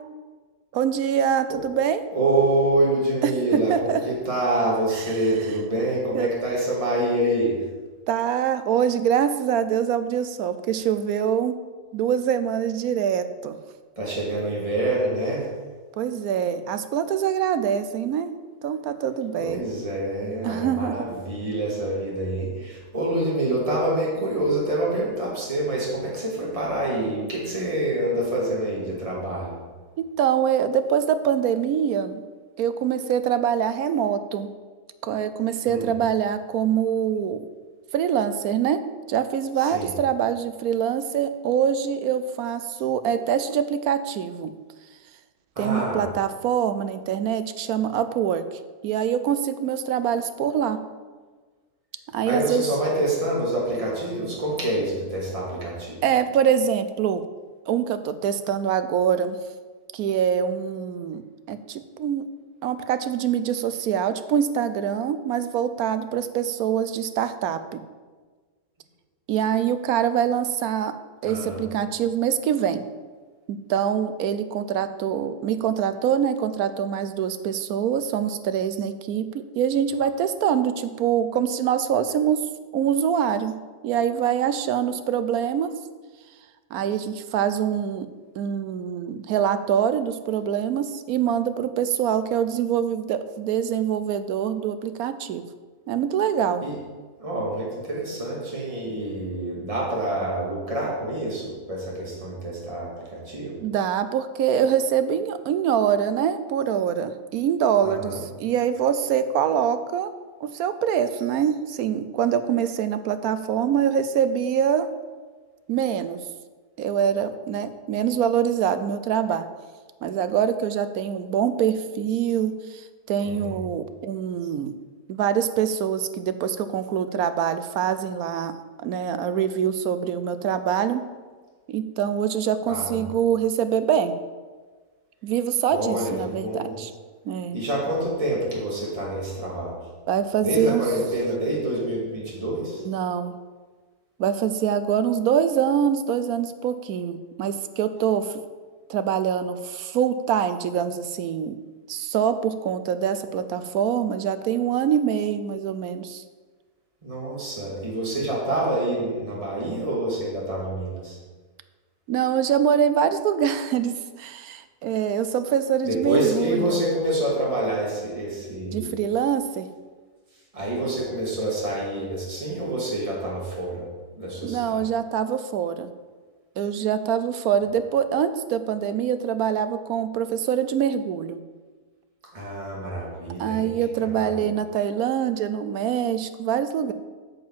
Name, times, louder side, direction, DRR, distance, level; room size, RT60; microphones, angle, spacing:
voice 1, 0.7-2.1 3.2-4.0 6.1-6.3 8.1-11.6 11.9-13.6 16.0-18.3 18.6-19.6 20.4-21.0 30.0-32.2 32.6-34.5 35.0-37.5 37.9-38.8 39.1-44.5 45.6-48.4 48.8-50.8 52.1-52.6 56.0-57.2 57.7-59.4 59.9-62.2 62.6-67.8 69.3-70.9 71.2-72.8 73.5-82.4 82.7-83.5 83.8-85.7 86.7-88.1 88.4-95.4 95.9-96.6 103.6-110.1 110.4-114.9 115.7-116.2 116.8-119.5 120.0-124.7 125.1-131.0 131.7-134.1 135.2-136.9 137.2-137.6 140.1-140.9 142.8-143.3 144.2-148.4 148.9-151.5 151.9-156.2 162.1-166.8 168.7-169.7 174.4-175.9 176.6-181.4 183.4-186.9, right 9 dB, 75° right, 11 dB, 1.1 m, -24 dB
voice 2, 2.1-7.6 14.0-15.5 19.4-29.6 35.6-35.9 39.6-39.9 45.6-46.1 52.3-56.0 71.2-71.6 96.6-96.8 97.2-103.6 107.8-108.2 123.2-123.6 132.7-133.0 135.7-136.8 137.5-139.8 140.4-142.8 157.0-161.2 165.8-168.9 170.5-173.9 174.2-174.8 182.3-184.5, right 1 dB, 20° right, -4 dB, 2.2 m, -26 dB
8.9 x 5.3 x 7.4 m, 1.4 s
omnidirectional pair, 1.6 m